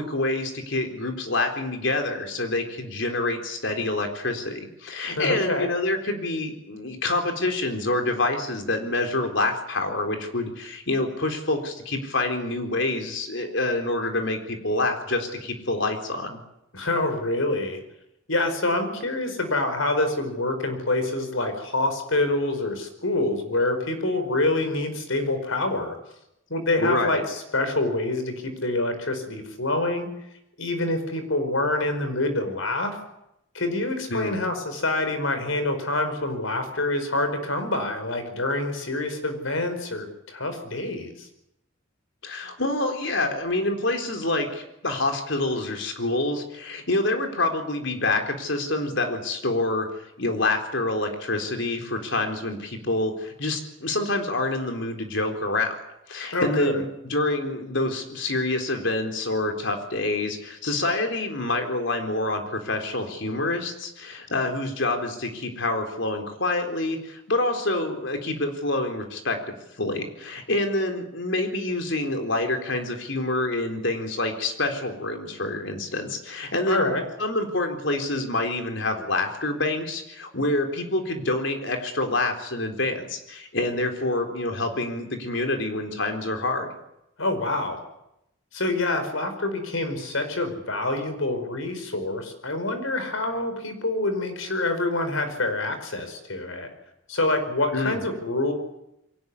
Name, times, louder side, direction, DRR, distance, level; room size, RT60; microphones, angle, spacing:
voice 1, 0.0-16.4 26.8-27.2 34.1-34.4 42.2-49.9 50.2-55.8 56.1-76.9 77.2-86.7 97.7-98.0, left 2 dB, 65° left, 5 dB, 4.0 m, -27 dB
voice 2, 5.1-5.7 16.7-17.8 18.3-25.9 26.5-30.1 30.6-33.0 33.5-41.3 56.3-56.8 76.7-77.0 87.2-87.8 88.5-96.7 97.1-98.5, left 2 dB, 85° left, 7 dB, 4.9 m, -26 dB
23.0 x 18.0 x 9.8 m, 0.84 s
head